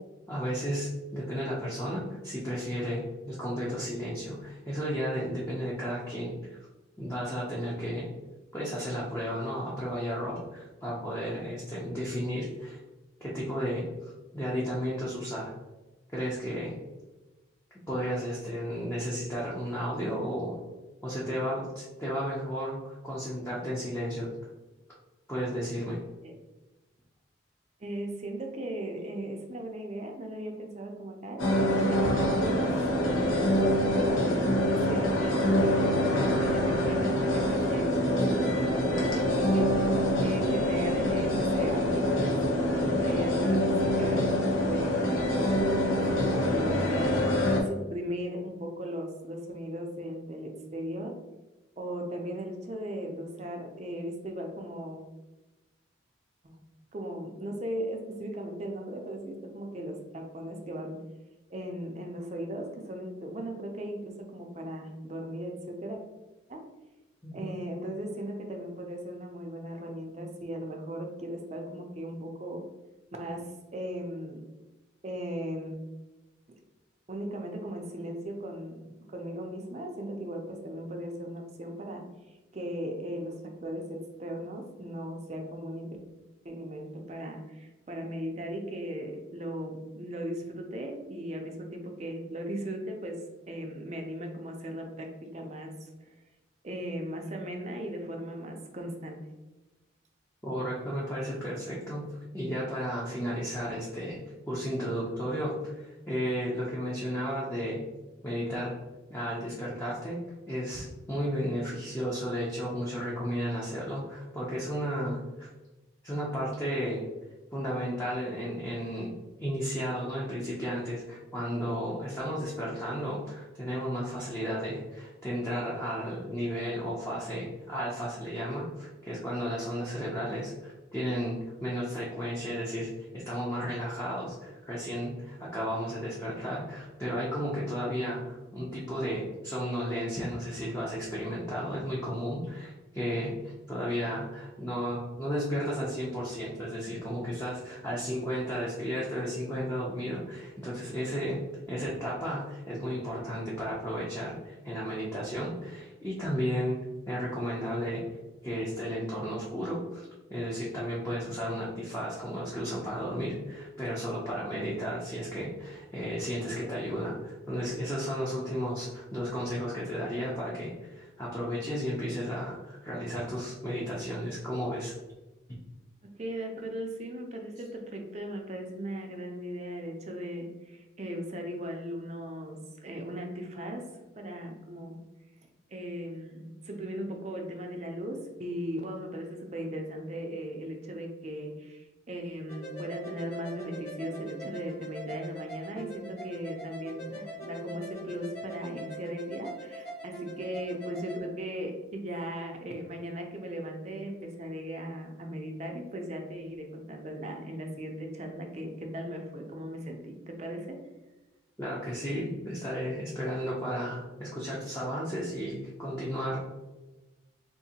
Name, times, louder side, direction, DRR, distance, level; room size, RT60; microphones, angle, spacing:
voice 1, 0.3-6.6 7.0-8.1 8.5-12.8 13.2-15.5 16.1-16.7 17.9-20.6 21.0-22.8 23.0-24.3 25.3-26.0 67.2-67.5 100.4-104.2 104.5-107.8 108.2-108.7 109.1-110.2 110.5-115.5 116.0-117.0 117.5-151.4 151.7-156.8 157.0-158.0 158.4-174.9 211.6-216.4, equal, 10° left, -7 dB, 0.5 m, -33 dB
voice 2, 27.8-31.5 31.9-34.3 34.6-51.2 51.8-55.0 56.4-56.5 56.9-61.0 61.5-66.0 66.5-66.6 67.3-72.7 73.1-74.4 75.0-75.8 77.1-86.0 86.4-96.1 96.6-99.2 109.5-109.7 176.0-183.9 184.2-185.0 185.7-210.8, equal, 35° right, 2 dB, 0.5 m, -37 dB
sound 1, 31.4-47.6, equal, 90° left, 0.8 m, -25 dB
sound 2, 192.5-201.2, right 1 dB, 55° left, 1.5 m, -42 dB
3.7 x 2.6 x 2.8 m, 1.1 s
head